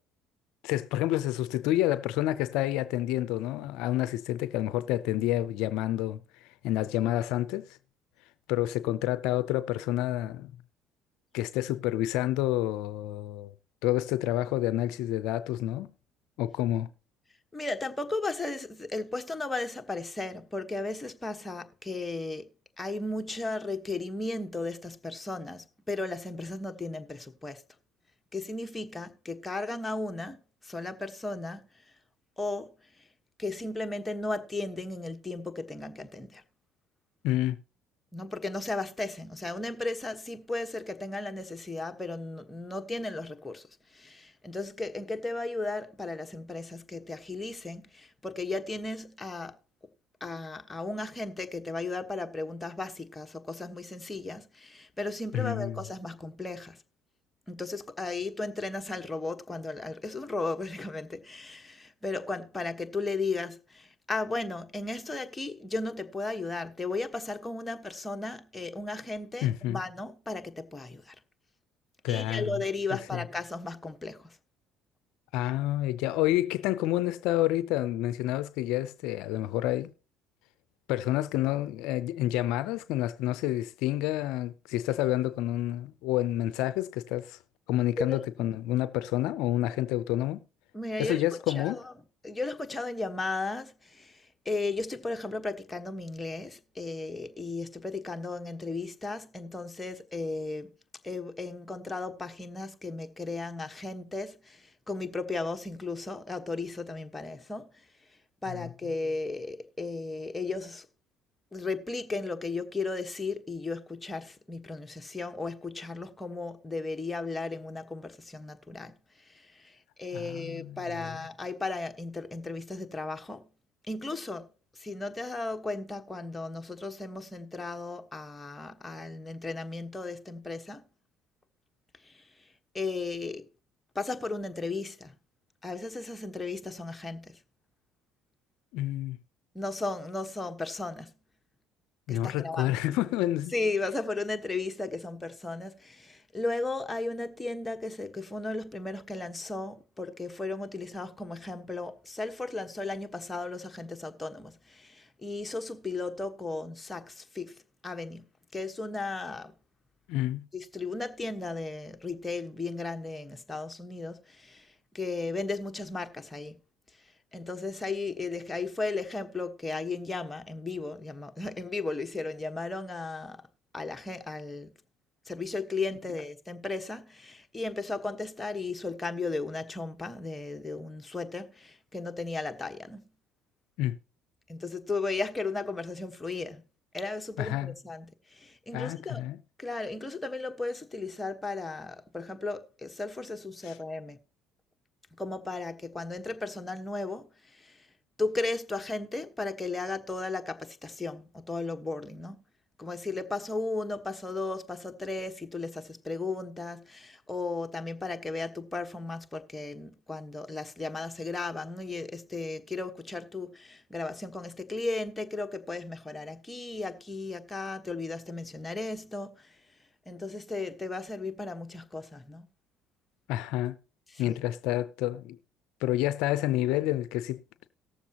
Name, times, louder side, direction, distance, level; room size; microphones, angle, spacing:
voice 1, 0.6-7.7 8.5-10.5 11.3-13.5 13.8-15.9 16.4-16.9 37.2-37.6 55.3-55.8 69.4-69.8 72.0-72.5 73.1-73.2 75.3-79.9 80.9-87.4 87.7-90.4 91.0-91.8 108.5-108.7 120.1-121.1 138.7-139.2 142.1-143.5 160.1-160.4 183.8-184.0 187.4-187.7 188.7-189.4 193.6-193.8 223.3-223.8 224.2-225.4 225.8-227.4, left 14 dB, 80° left, 0.5 m, -29 dB
voice 2, 17.5-22.5 22.8-27.6 28.3-31.6 32.4-32.7 33.4-36.4 38.1-49.5 50.2-56.8 57.5-71.1 72.1-74.4 88.0-88.2 90.7-91.9 92.2-100.7 101.0-107.8 108.4-110.9 111.5-123.5 123.9-124.5 124.7-130.8 132.0-132.2 132.7-133.4 133.9-135.1 135.6-137.4 139.5-141.1 142.1-142.8 143.5-157.6 157.8-158.3 158.5-159.5 160.5-166.6 167.3-173.4 173.7-174.7 175.3-183.1 184.5-186.6 186.9-189.3 189.6-194.2 195.2-197.9 198.2-202.4 202.8-219.6 220.1-222.5 224.1-224.4, left 3 dB, 15° left, 1.2 m, -35 dB
18.5 x 7.1 x 2.9 m
supercardioid pair, 80°, 0 cm